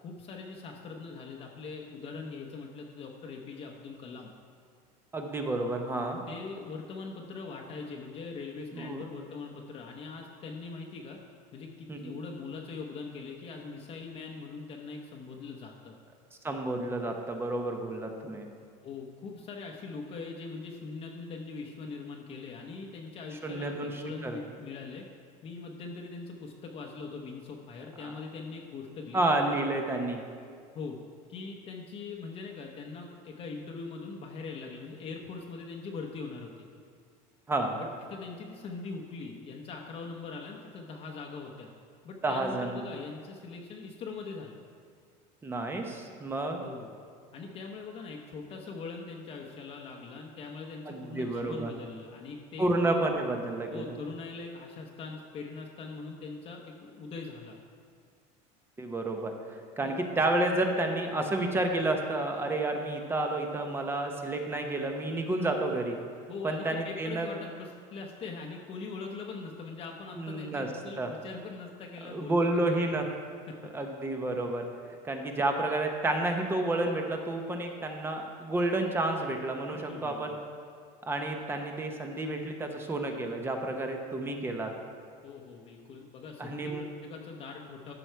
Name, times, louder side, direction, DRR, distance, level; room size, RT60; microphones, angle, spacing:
voice 1, 0.0-4.3 6.3-11.2 11.5-16.0 18.8-25.1 25.4-29.2 30.7-31.0 31.3-36.7 38.1-41.7 42.0-44.6 46.6-46.9 47.3-53.0 53.7-57.6 59.8-60.0 66.3-72.8 73.5-73.7 79.7-80.4 85.2-87.9, left 4 dB, 35° left, 0 dB, 0.9 m, -42 dB
voice 2, 5.1-6.2 8.7-9.0 11.9-12.1 16.4-18.5 23.4-24.4 28.0-28.1 29.1-30.2 37.5-37.8 42.2-42.8 45.4-46.6 50.9-51.7 52.6-53.9 58.8-59.3 59.8-66.0 66.4-67.3 70.2-70.7 71.0-71.1 72.0-73.1 73.7-74.6 75.0-80.3 81.0-84.7 86.4-86.8, right 2 dB, 15° right, 3 dB, 0.8 m, -30 dB
12.5 x 6.2 x 4.6 m, 2.1 s
cardioid pair, 150°, 17 cm